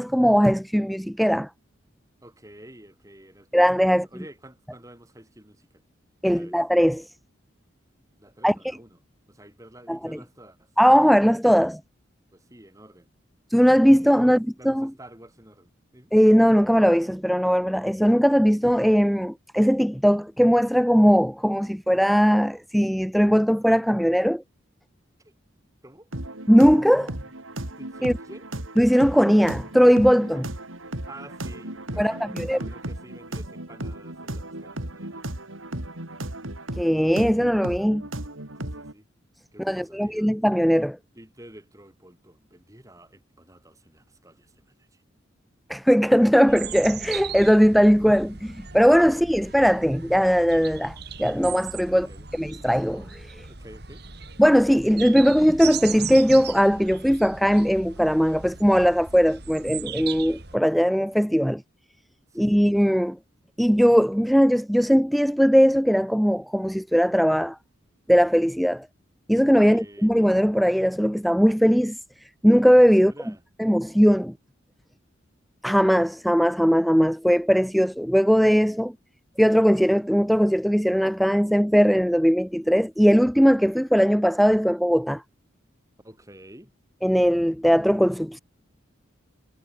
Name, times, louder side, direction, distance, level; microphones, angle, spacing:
voice 1, 0.0-1.5 3.5-4.1 6.2-7.1 8.4-8.5 9.9-10.2 10.8-11.8 13.5-14.4 14.7-14.9 16.1-24.4 26.5-27.1 28.0-28.1 28.8-30.5 32.0-32.6 36.8-38.0 39.6-41.0 45.7-52.1 52.3-53.5 54.4-61.6 62.4-63.2 63.6-67.6 68.1-68.9 69.3-72.0 72.4-73.1 73.6-74.3 75.6-78.9 79.4-85.2 87.0-88.4, equal, ahead, 0.6 m, -19 dB
voice 2, 2.2-3.6 3.9-5.8 6.2-6.6 8.2-9.0 9.3-10.7 12.3-13.1 14.0-16.1 25.2-25.3 25.8-26.1 27.8-28.5 31.1-35.3 38.6-39.1 39.5-40.3 41.2-45.0 49.0-49.2 51.9-52.3 53.5-54.0 62.3-62.7 69.5-70.3 73.0-73.4 86.0-86.8, right 1 dB, 15° right, 7.3 m, -49 dB
sound 1, 26.1-38.9, right 1 dB, 90° right, 4.3 m, -35 dB
sound 2, 46.5-60.6, right 7 dB, 55° right, 3.0 m, -38 dB
head